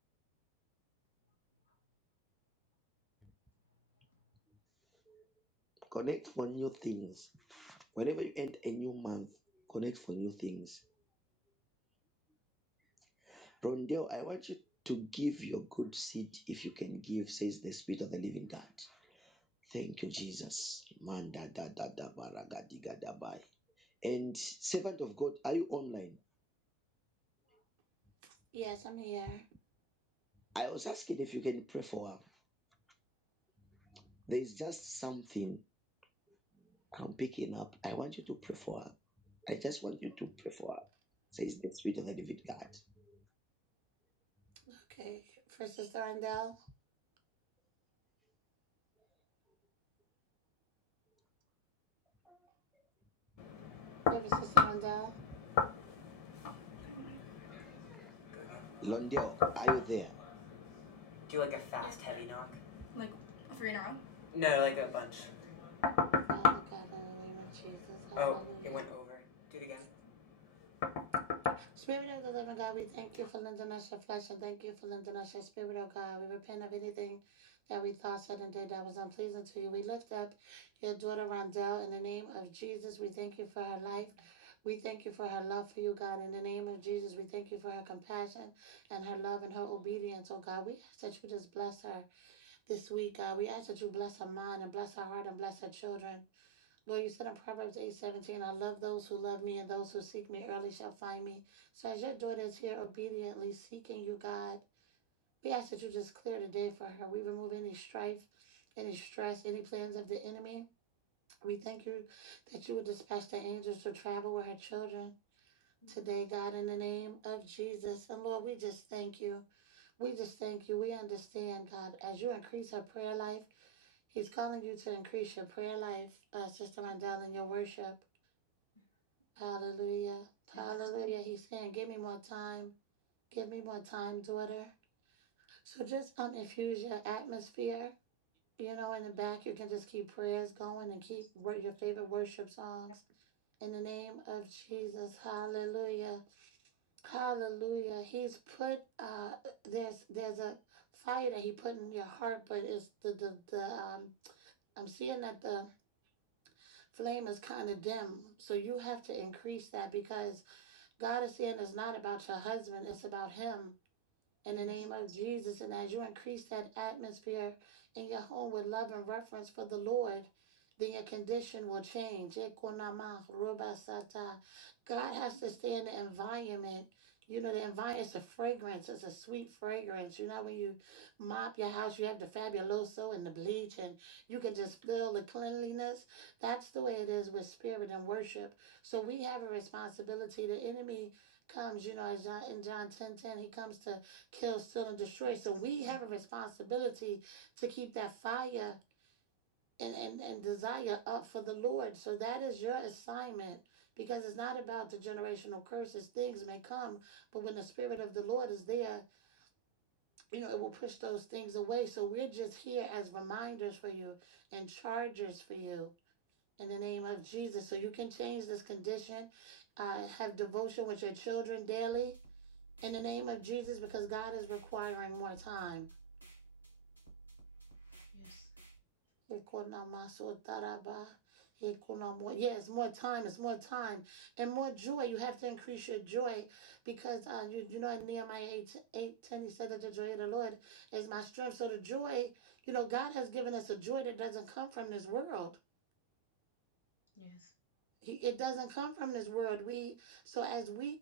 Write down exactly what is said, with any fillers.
Connect for new things. Whenever you enter a new month, connect for new things. Rondell, I want you to give your good seed if you can give, says the Spirit of the living God. Thank you, Jesus. Manda da da da baragadiga da bai. And servant of God, are you online? Yes, I'm here. I was asking if you can pray for her. There is just something I'm picking up. I want you to pray for her. I just want you to pray for her, says the Spirit of the living God. Okay, for Sister Rondell. For Sister Rondell. Londell, are you there? Do like a fast, heavy knock. Like three in a row? No, like a bunch. Father God, in the name of Jesus. Oh, it went over. Do it again. Spirit of the living God, we thank you for lending us your flesh. I thank you for lending us your spirit, oh God. We repent of anything that we thought, said, and did that was unpleasing to you. We lift up your daughter Rondell in the name of Jesus. We thank you for her life. We thank you for her love for you, God. In the name of Jesus, we thank you for her compassion and her love and her obedience, oh God. We ask that you just bless her this week, God. We ask that you bless her mind and bless her heart and bless her children. Lord, you said in Proverbs eight seventeen, I love those who love me, and those who seek me early shall find me. So as your daughter is here obediently seeking you, God, we ask that you just clear the day for her. We remove any strife, any stress, any plans of the enemy. We thank you that you would dispatch the angels to travel with her children today, God, in the name of Jesus. And Lord, we just thank you. We just thank you. We understand, God, as you increase her prayer life, He's calling you to increase your prayer life, uh, Sister Rondell, and your worship. Hallelujah. Hallelujah. He's saying, give me more time. Give me more time, daughter. So just um, infuse your atmosphere. You know, in the back, you can just keep prayers going and keep your favorite worship songs. In the name of Jesus. Hallelujah. Hallelujah. He's put, uh, there's there's a fire that he put in your heart, but it's the, the, the um, I'm seeing that the flame is kind of dim. So you have to increase that, because God is saying it's not about your husband, it's about him. In the name of Jesus. And as you increase that atmosphere in your home with love and reverence for the Lord, then your condition will change. God has to stay in the environment. You know, the environment is a fragrance. It's a sweet fragrance. You know, when you mop your house, you have the Fabuloso and the bleach, and you can just feel the cleanliness. That's the way it is with spirit and worship. So we have a responsibility. The enemy comes, you know, as John, in John ten ten, he comes to kill, steal, and destroy. So we have a responsibility to keep that fire and, and, and desire up for the Lord. So that is your assignment, because it's not about the generational curses. Things may come, but when the Spirit of the Lord is there, you know, it will push those things away. So we're just here as reminders for you and chargers for you in the name of Jesus. So you can change this condition. Uh, have devotion with your children daily in the name of Jesus, because God is requiring more time. Yes. Yes, more time. It's more time. And more joy. You have to increase your joy, because uh, you, you know in Nehemiah eight ten, he said that the joy of the Lord is my strength. So the joy, you know, God has given us a joy that doesn't come from this world. Yes. He, it doesn't come from this world. We so as we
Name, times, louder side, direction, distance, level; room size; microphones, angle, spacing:
voice 1, 3.6-4.3 27.4-27.6 61.8-62.3 70.0-70.2 83.9-84.2 115.8-116.0 128.7-128.9 130.5-131.0 140.8-141.1 141.5-141.6 142.9-143.0 164.5-164.9 195.2-195.4 195.7-196.0 228.1-228.5 247.1-247.5, left 2 dB, 80° left, 1.0 m, -56 dB
voice 2, 5.9-9.3 9.7-10.8 13.3-14.6 14.9-19.3 19.7-23.5 24.0-26.2 30.5-32.2 33.9-34.0 34.3-35.6 36.9-38.9 39.4-40.8 41.3-42.8 52.3-52.4 57.5-58.1 58.8-60.2 64.4-64.5 65.0-65.5, right 1 dB, 5° right, 0.3 m, -40 dB
voice 3, 28.5-29.4 44.7-46.5 54.1-55.1 66.3-68.8 71.6-96.5 96.9-104.6 105.4-110.7 111.4-115.1 115.9-127.9 129.4-132.7 133.3-134.7 135.5-137.9 138.6-142.9 143.6-146.5 147.0-154.1 154.4-155.7 156.6-163.7 164.4-170.3 170.8-198.8 199.8-209.0 210.3-215.9 216.6-222.1 222.8-225.9 229.3-245.5 248.0-251.0, right 9 dB, 50° right, 0.6 m, -40 dB
sound 1, 53.4-72.6 73.1-73.3, left 6 dB, 45° left, 0.6 m, -36 dB
sound 2, 221.9-228.8, right 3 dB, 85° right, 0.7 m, -55 dB
2.5 x 2.2 x 3.3 m
figure-of-eight pair, 90°, 0 cm